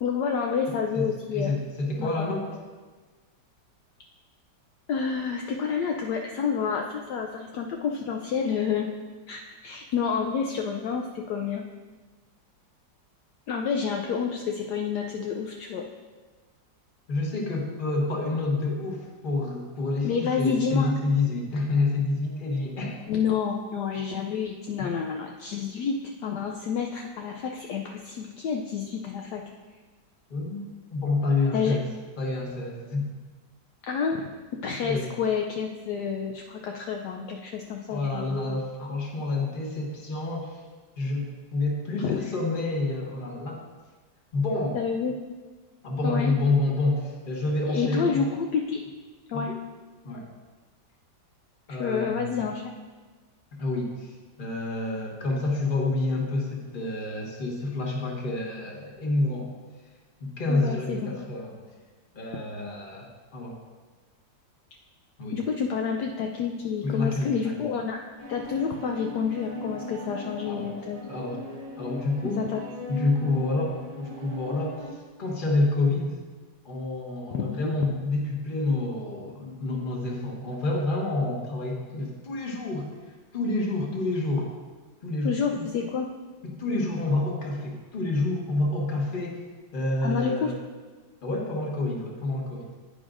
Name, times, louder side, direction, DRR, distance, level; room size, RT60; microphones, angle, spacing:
voice 1, 0.0-1.6 2.0-2.1 4.9-8.9 9.3-11.6 13.5-15.9 20.0-20.9 23.1-29.4 31.5-31.8 33.9-34.2 34.6-38.4 42.0-42.3 44.7-45.2 46.0-46.3 47.7-48.8 49.3-49.5 51.7-52.6 60.5-61.1 65.3-68.0 68.3-71.1 72.2-72.6 77.5-77.7 85.2-86.1 90.0-90.5, left 6 dB, 70° left, 2 dB, 1.1 m, -29 dB
voice 2, 0.7-1.1 1.3-2.4 17.1-23.0 24.8-24.9 30.3-30.6 30.9-31.8 32.2-33.1 34.8-35.1 37.9-40.6 41.0-43.6 44.3-44.8 45.8-48.2 49.3-49.5 50.0-50.3 51.7-52.4 53.6-54.1 54.4-59.5 60.2-61.6 62.1-63.6 65.2-65.4 66.8-67.6 70.4-70.7 71.1-71.4 71.8-72.4 72.9-76.2 76.6-82.9 83.3-84.5 85.0-85.7 86.4-89.4 89.7-90.5 91.2-92.7, left 2 dB, 30° left, -1 dB, 1.2 m, -28 dB
sound 1, 68.2-74.9, left 1 dB, 40° right, 0.8 m, -39 dB
9.9 x 9.0 x 2.5 m, 1.4 s
omnidirectional pair, 2.0 m